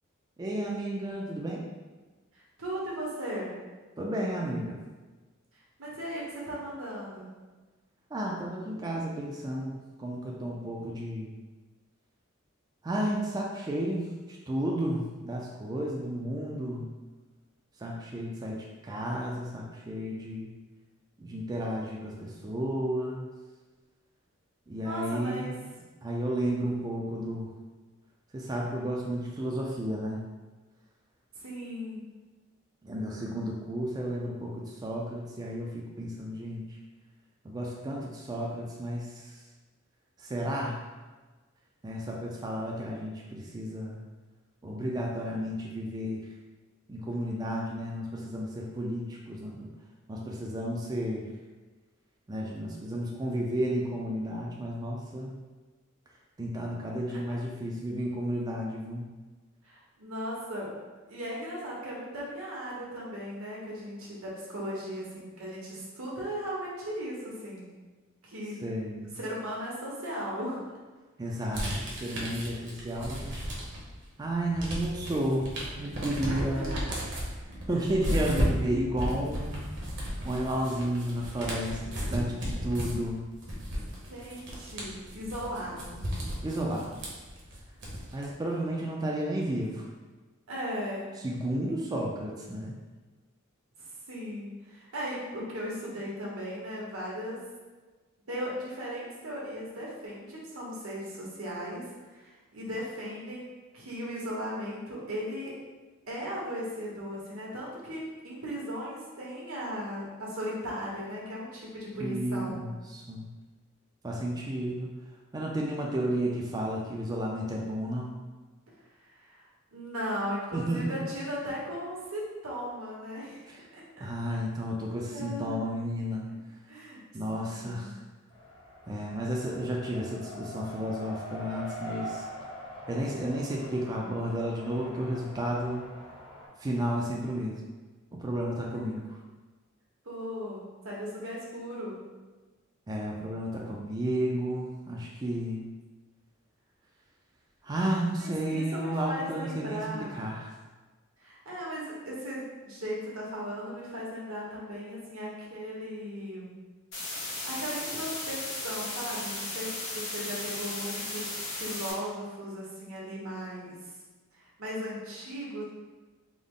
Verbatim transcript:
Ei, amiga, tudo bem? Tudo e você? Tô bem, amiga. Mas e aí, o que você tá mandando? Ah, tava aqui em casa pensando como que eu tô um pouco de. Ai, de saco cheio de tudo, das coisas, do mundo. Saco cheio de sair de casa, saco cheio de, de interagir com as pessoas. E Nossa, aí, mas. aí eu lembro um pouco do. Você sabe que eu gosto muito de filosofia, né? Sim. É meu segundo curso, aí eu lembro um pouco de Sócrates, e aí eu fico pensando, gente, eu gosto tanto de Sócrates, mas será? Né? Sócrates falava que a gente precisa obrigatoriamente viver em comunidade, né? Nós precisamos ser políticos, né? Nós precisamos ser, né, gente? Nós precisamos conviver em comunidade, mas nossa, tem estado cada dia mais difícil viver em comunidade, viu? Nossa, e é engraçado que é muito da minha área também, né? Que a gente, da psicologia, assim, que a gente estuda é realmente isso, assim, que o Sei. ser humano é social. Exato, ser humano é social. Ai, mas eu não sou. Eu queria, eu queria viver igual um animalzinho na floresta, distante de tudo, Gente, isolado. isolado. Mas provavelmente eu não estaria nem vivo. É, Segundo Sócrates, né? sim. É, e o que eu estudei também, né? Várias teo- diferentes teorias defendem que somos seres sociais e defendem que o isolamento ele é adoecedor, assim, né? Tanto que em prisões tem a, a solitária, né? Que é um tipo de punição. Isso. Faz sentido. Mas não tem nenhuma teoria que fala que o isolamento é bom, não? Não, inclusive é tido até como um sintoma, né? Ah, então eu tô com esse sintoma, menina. Nossa. É, mas essa- eu já tive essa discussão filosófica antes, mas eu nem, eu nem sei por que que eu abordo ela de novo, porque o resultado final é sempre o mesmo. O problema tá comigo. Pô, sai desse lugar escuro. É, o problema tá comigo. Acho que. Ah, não Isso, sei, isso me algo que faz eu não sei nem lembrar. explicar. É, mas esse jeito que você tá falando me faz lembrar também, assim, aquele. Aquela introspecção, sabe? Não sei se você já pegou muitos filósofos, assim, ali mais, mais antigos.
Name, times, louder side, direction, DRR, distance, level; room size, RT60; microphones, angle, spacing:
voice 1, 0.4-1.7 4.0-4.8 8.1-9.7 10.0-11.4 12.8-16.9 17.8-20.5 21.2-23.2 24.7-25.6 26.0-27.5 28.3-30.2 32.8-36.8 37.4-39.4 40.2-40.8 41.8-44.0 44.6-46.3 46.9-49.7 50.1-51.3 52.3-55.4 56.4-59.1 68.6-69.2 71.2-73.3 74.2-76.8 77.7-79.6 80.2-83.2 86.4-87.0 88.1-89.8 91.2-92.7 111.9-113.3 114.0-114.9 115.3-118.2 120.5-121.0 123.5-123.6 124.0-126.6 127.1-128.0 128.9-132.3 132.9-135.8 136.6-137.6 138.1-139.0 142.9-145.7 147.6-150.5, right 1 dB, 20° right, -2 dB, 0.3 m, -32 dB
voice 2, 2.3-3.5 5.5-7.3 24.8-25.5 31.3-32.0 57.3-57.4 59.6-60.7 61.1-67.7 68.2-68.6 69.1-70.6 76.2-76.8 84.1-86.0 90.5-91.1 93.8-97.4 98.3-103.5 103.7-105.5 106.1-112.6 119.0-123.5 123.7-124.1 125.1-125.7 126.7-127.0 127.3-127.9 138.7-138.8 140.0-142.1 148.2-150.2 151.2-156.5 157.1-163.9 164.3-165.6, equal, 85° right, -4 dB, 1.1 m, -37 dB
sound 1, 71.5-74.0 74.3-88.2, equal, 60° right, 0.8 m, -34 dB
Race car auto racing, 128.3-136.5, equal, 25° left, 0.7 m, -43 dB
sound 2, 156.9-161.9, left 2 dB, 75° left, 1.2 m, -36 dB
3.6 x 2.0 x 3.6 m, 1.3 s
head